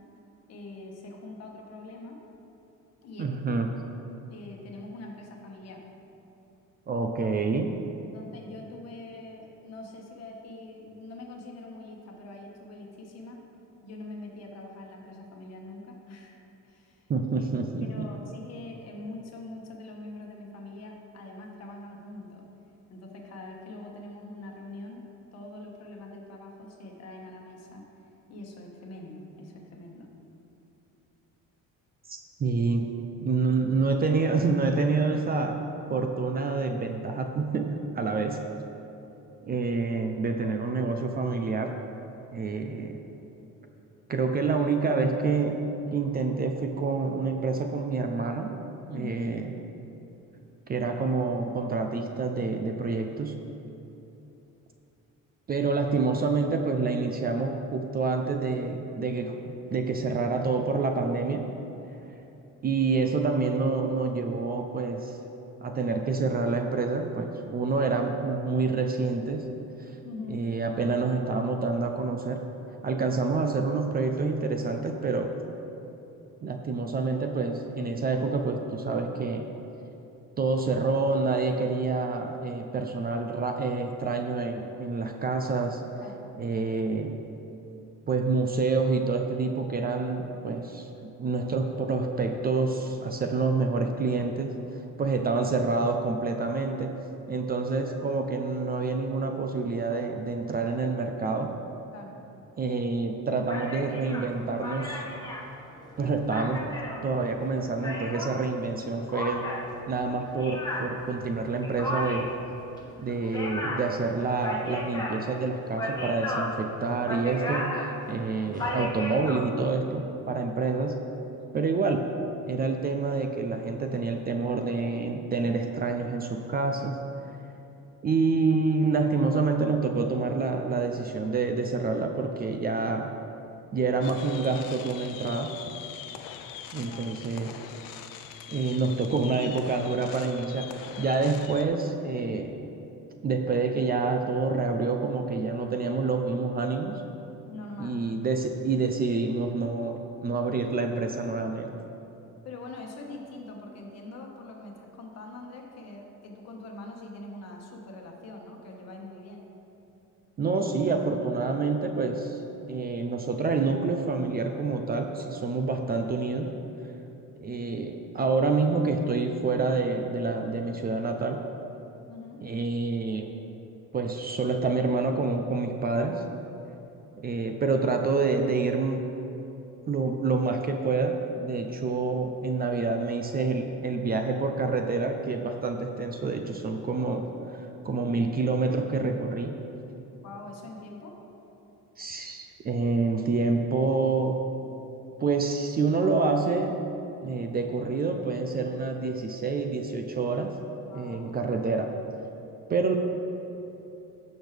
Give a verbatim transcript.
eh, se junta otro problema y es que Ujú. eh, tenemos una empresa familiar. Ok. Entonces yo tuve, no sé si voy a decir, no me considero muy lista, pero ahí estuve listísima. Yo no me metí a trabajar en la empresa familiar nunca. Eh, pero sí que eh, muchos, muchos de los miembros de mi familia además trabajan juntos. Entonces, cada vez que luego tenemos una reunión, todos los problemas del trabajo se traen a la mesa y eso es tremendo, eso es tremendo. Y no, no he tenido, no he tenido esa fortuna de ventaja a la vez eh, de tener un negocio familiar. Eh, Creo que la única vez que, que intenté fue con una empresa con mi hermano, Ujú. eh, que era como contratista de, de proyectos, pero lastimosamente pues la iniciamos justo antes de, de que, de que cerrara todo por la pandemia y eso también no- nos llevó pues a tener que cerrar la empresa, pues uno eran muy recientes, Ujú. eh, apenas nos estábamos dando a conocer. Alcanzamos a hacer unos proyectos interesantes, pero lastimosamente, pues en esa época, pues tú sabes que todo cerró, nadie quería eh, personal ra- eh, extraño en, en las casas, Claro. eh, pues museos y todo este tipo que eran pues nuestros prospectos a ser los mejores clientes, pues estaban cerrados completamente. Entonces, como que no había ninguna posibilidad de, de entrar en el mercado. Claro. Eh, tratamos de reinventarnos, pero estábamos todavía comenzando, entonces esa reinvención fue nada más por, por continuar la empresa de, de, de hacer la- las limpiezas de las casas para desinfectar y esto, eh, automóviles y todo esto para empresas, pero igual era el tema de que la gente tenía el temor de tener extraños en sus casas y lastimosamente nos tocó tomar la, la decisión de, de cerrarla porque ya, ya era más un gasto que una entrada. Entonces, eh, nos tocó una época dura para iniciar. Ya después, eh, después de que ya todo reabrió, como que ya no teníamos los mismos ánimos Normal. y, deci- y decidimos no, no abrir la empresa nuevamente. Pero bueno, eso es distinto, porque entiendo por lo que me estás contando, Andrés, que, que tú con tu hermano sí tienes una súper relación, ¿no? Que os lleváis muy bien. No, sí, afortunadamente, pues eh, nosotros, el núcleo familiar como tal, sí somos bastante unidos. Eh, ahora mismo que estoy fuera de, de la, de mi ciudad natal, Ujú. eh, pues solo está mi hermano con, con mis padres, eh, pero trato de, de ir m- lo, lo más que pueda. De hecho, en Navidad me hice el, el viaje por carretera, que es bastante extenso, de hecho son como, como mil kilómetros que recorrí. Wow, ¿eso en tiempo? En tiempo, pues si uno lo hace eh, de corrido, pueden ser unas dieciséis dieciocho horas eh, en Wow. carretera. Pero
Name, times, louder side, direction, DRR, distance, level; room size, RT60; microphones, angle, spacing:
voice 1, 0.5-2.2 3.0-3.3 4.3-5.8 8.1-13.4 13.8-17.1 17.4-17.5 17.8-22.5 22.9-27.9 28.3-30.1 48.9-49.2 70.0-70.5 86.0-86.3 101.9-102.2 118.0-118.3 136.7-137.1 147.5-148.1 152.4-159.5 172.1-172.4 190.2-191.2 200.9-201.2, left 2 dB, 50° left, 0 dB, 1.5 m, -43 dB
voice 2, 3.2-3.7 6.9-7.7 17.1-18.1 32.1-32.9 33.2-38.4 39.4-41.8 42.3-43.0 44.1-45.6 45.9-48.6 48.9-49.5 50.7-53.4 55.5-61.5 62.6-65.2 65.6-69.5 69.8-70.0 70.3-72.4 72.8-75.3 76.4-79.5 80.4-85.8 86.4-87.2 88.1-90.9 91.2-94.5 95.0-96.9 97.3-101.5 102.6-105.0 106.0-106.7 107.0-109.5 109.9-112.3 113.0-121.0 121.5-122.1 122.4-127.0 128.0-133.2 133.7-135.5 136.7-137.5 138.5-142.6 143.2-147.0 147.8-151.8 160.4-162.4 162.7-166.5 167.4-171.4 172.4-173.3 173.9-176.2 177.2-179.0 179.9-189.6 192.0-194.4 195.2-196.8 197.2-200.5 200.9-201.9 202.7-203.0, right 4 dB, 30° right, 5 dB, 0.5 m, -27 dB
sound 1, 103.5-108.4 109.1-119.4, left 1 dB, 10° left, 1.1 m, -35 dB
sound 2, 134.0-141.7, left 9 dB, 90° left, 0.7 m, -42 dB
16.5 x 6.4 x 3.4 m, 2.9 s
cardioid pair, 155°, 33 cm